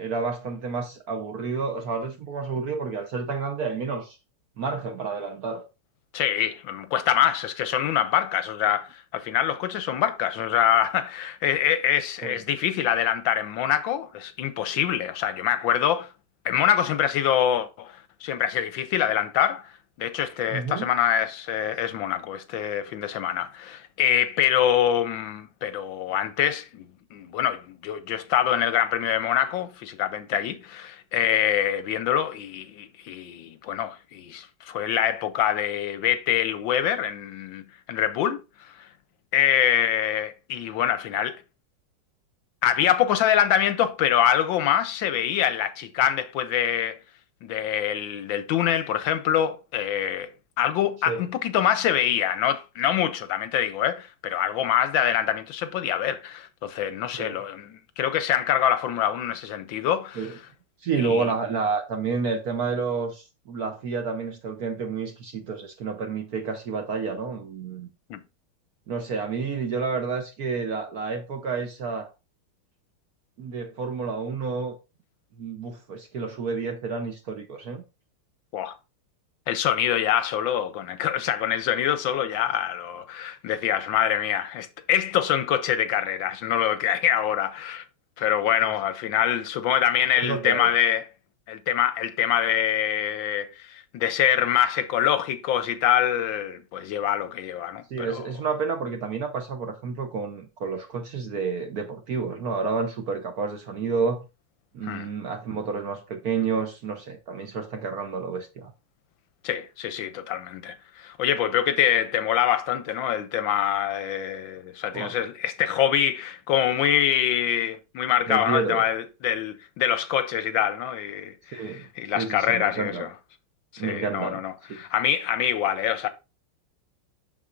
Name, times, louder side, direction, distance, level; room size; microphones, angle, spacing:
voice 1, 0.0-4.2 4.6-5.7 12.2-12.4 20.5-20.9 51.1-51.3 57.2-57.4 60.2-60.3 60.8-67.9 68.9-72.1 73.4-74.7 75.4-77.8 88.6-88.7 90.2-90.7 97.9-104.3 104.7-108.7 114.9-115.2 118.3-118.8 121.5-121.9 122.1-123.1 123.8-124.4 124.7-124.8, right 5 dB, 60° right, 1.0 m, -30 dB
voice 2, 6.1-16.1 16.4-19.7 20.0-26.8 27.1-37.6 37.9-38.9 39.3-41.4 42.6-47.0 47.5-50.3 50.6-60.4 61.0-61.3 68.1-68.2 78.5-78.7 79.5-87.8 88.2-91.1 91.5-98.3 104.8-105.1 109.4-123.1 123.7-126.1, left 10 dB, 75° left, 1.2 m, -25 dB
7.3 x 6.5 x 2.5 m
omnidirectional pair, 2.3 m